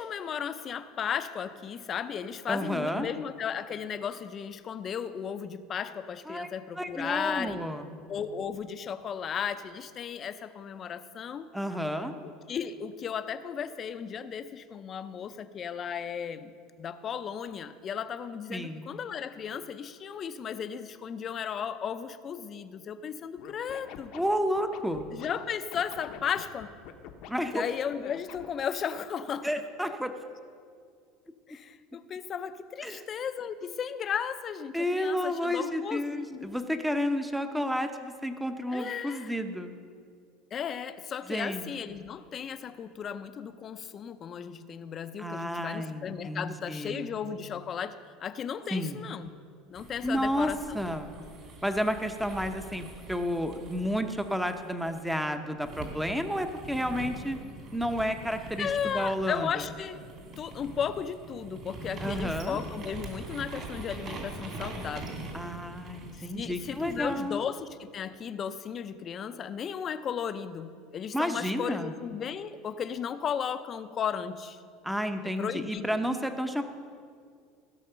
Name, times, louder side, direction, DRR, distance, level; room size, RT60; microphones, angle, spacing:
voice 1, 0.0-7.6 8.1-11.5 12.2-16.5 16.8-24.1 25.1-26.7 27.5-29.5 31.5-36.5 38.7-39.3 40.5-49.3 49.7-50.8 52.8-52.9 58.6-60.0 60.4-65.2 66.1-74.6 75.4-75.9, left 7 dB, 35° left, 11 dB, 0.6 m, -35 dB
voice 2, 2.5-3.1 6.3-6.5 6.8-7.9 11.5-12.1 18.5-18.8 24.1-25.1 27.3-27.6 29.4-30.1 32.8-33.0 34.7-39.7 41.3-41.7 45.2-47.1 48.7-49.0 50.0-51.1 51.6-57.4 57.7-59.5 62.0-62.6 65.3-67.4 71.1-71.9 74.8-76.6, equal, ahead, 7 dB, 0.8 m, -31 dB
Scratching (performance technique), 23.4-25.3 25.7-27.3 28.0-28.6, left 10 dB, 60° left, 0.9 m, -45 dB
sound 1, 49.7-55.1 55.6-67.3, right 2 dB, 40° right, 2.6 m, -43 dB
16.0 x 6.4 x 5.7 m, 2.2 s
supercardioid pair, 115°, 0 cm